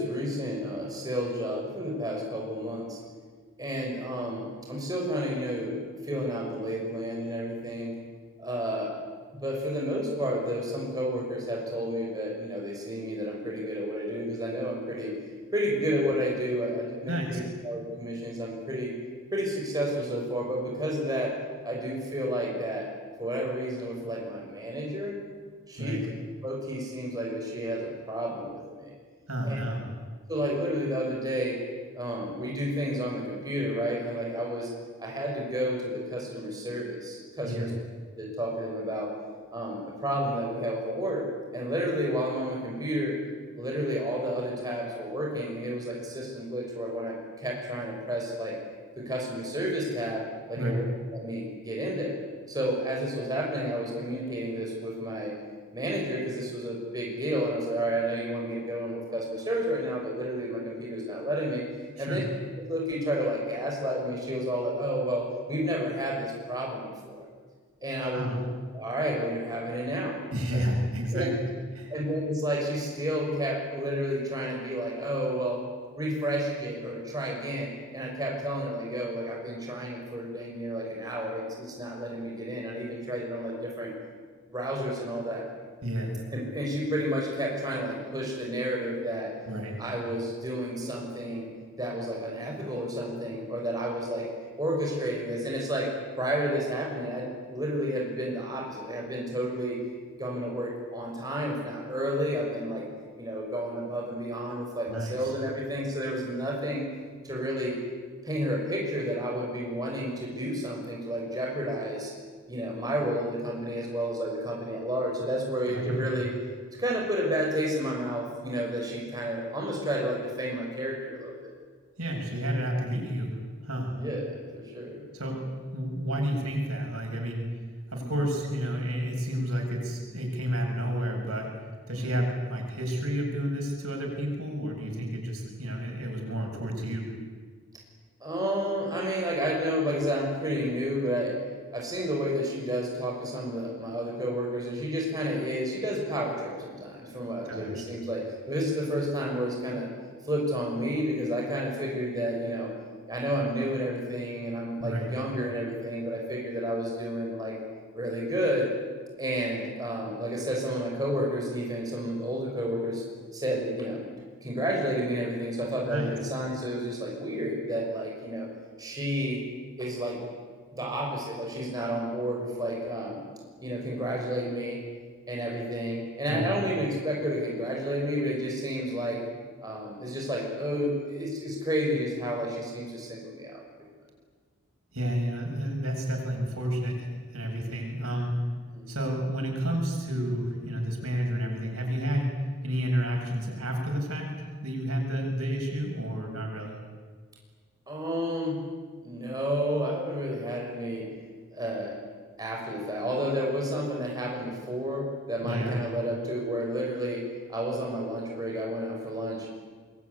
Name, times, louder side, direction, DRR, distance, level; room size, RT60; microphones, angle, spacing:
voice 1, 0.0-3.0 3.6-7.9 8.4-8.9 9.4-15.1 15.5-18.9 19.3-21.3 21.6-22.9 23.2-25.2 25.7-26.0 26.4-28.9 29.4-29.6 30.3-31.6 31.9-34.7 35.0-37.7 38.2-39.1 39.5-41.3 41.5-43.1 43.5-48.5 49.0-50.2 50.5-50.8 51.1-52.2 52.5-55.3 55.7-61.6 62.0-62.2 62.7-67.2 67.8-68.3 68.7-70.2 71.1-71.3 71.9-75.6 76.0-83.9 84.5-85.5 86.3-89.3 89.8-91.5 91.8-94.3 94.6-95.9 96.2-99.8 100.2-102.8 103.2-106.9 107.2-107.8 108.2-112.1 112.5-116.3 116.8-121.5 123.9-125.0 127.9-128.1 131.9-132.3 138.2-141.3 141.7-149.9 150.2-152.7 153.1-157.5 157.9-158.7 159.2-163.0 163.3-164.0 164.4-168.5 168.8-169.4 169.8-170.3 170.7-173.2 173.6-174.8 175.3-179.2 179.6-183.6 188.7-189.0 197.9-198.6 199.0-201.0 201.5-202.0 202.4-207.2 207.5-209.5, equal, 15° right, -1 dB, 6.4 m, -31 dB
voice 2, 17.1-17.4 25.8-26.0 29.3-29.9 37.4-37.7 50.6-50.8 62.0-62.2 68.1-68.4 70.3-71.9 85.8-86.2 89.5-89.8 104.9-105.2 115.7-116.1 122.0-123.3 123.6-123.9 125.1-125.4 125.7-127.4 127.9-131.5 131.9-137.1 147.4-147.8 154.8-155.1 165.9-166.1 176.3-176.5 184.9-187.1 187.3-188.3 188.9-192.3 192.6-194.3 194.6-196.7 205.4-205.8, equal, 90° right, 1 dB, 7.6 m, -30 dB
25.5 x 23.0 x 10.0 m, 1.5 s
head